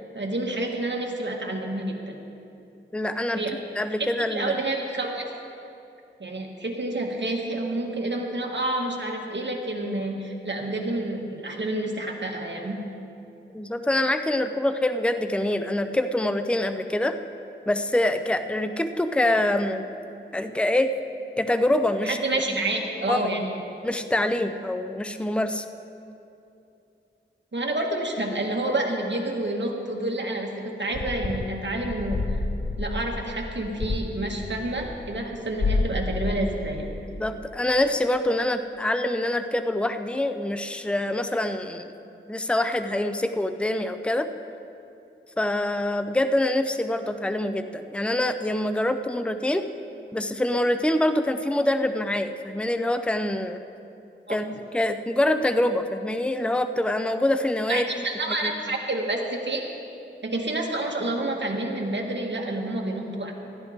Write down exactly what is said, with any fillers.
فدي من الحاجات اللي انا نفسي بقى اتعلمها جدا. لا انا هي ابتديت قبل تحسي كده في الاول ال- هي بتخوف، يعني تحسي ان انت هتخافي او ممكن ايه ده ممكن اقع مش عارف ايه، لكن لا بجد من الاحلام اللي نفسي احققها يعني. بالظبط انا معاكي ان ركوب الخيل بجد جميل. انا ركبته مرتين قبل كده، بس ك... ركبته ك كايه كتجربه، مش حد ماشي معاك اه اه يعني. مش تعليم او مش ممارسه. ما انا برضو مش هبقى اللي هو بقى اللي بيجروا وينطوا دول، لا انا بس كنت عايزه يعني اتعلم انه لا اعرف اتحكم فيه، مش فاهمه كده، حاسه ان هي تبقى تجربه لذيذه يعني. بالظبط انا نفسي برضو ان انا اتعلم ان انا اركبه لوحدي، مش مثلا لسه واحد هيمسكه قدامي او كده. فبجد انا نفسي برضو اتعلمه جدا. يعني انا لما جربته مرتين، بس في المرتين برضو كان في مدرب معايا، فاهماني؟ اللي هو كان كانت كانت مجرد تجربة، فاهماني؟ اللي هو بتبقى موجودة في النوادي اكيد في طبعا الحاجات دي. اتحكم بس فيه، لكن في ناس بقى ما شاء الله هم متعلمين من بدري، لا اللي هم بينطوا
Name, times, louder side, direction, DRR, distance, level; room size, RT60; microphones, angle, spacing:
voice 1, 0.1-2.1 3.3-3.6 4.3-5.2 6.2-12.8 22.0-23.6 27.5-32.2 32.8-36.9 54.3-54.4 57.7-59.6 60.2-63.3, right 2 dB, 60° right, 0 dB, 1.7 m, -29 dB
voice 2, 2.9-3.4 3.8-4.5 13.5-17.2 17.7-19.9 20.3-20.9 21.4-22.2 22.5-22.7 23.1-23.3 23.8-25.7 37.1-41.9 42.3-44.3 45.4-49.6 50.1-53.6 54.3-58.0 58.4-58.5, left 1 dB, 5° left, 9 dB, 0.6 m, -25 dB
sound 1, 30.9-35.3 35.6-37.1, left 3 dB, 40° left, 0.7 m, -30 dB
16.5 x 12.0 x 3.6 m, 2.7 s
wide cardioid pair, 40°, 21 cm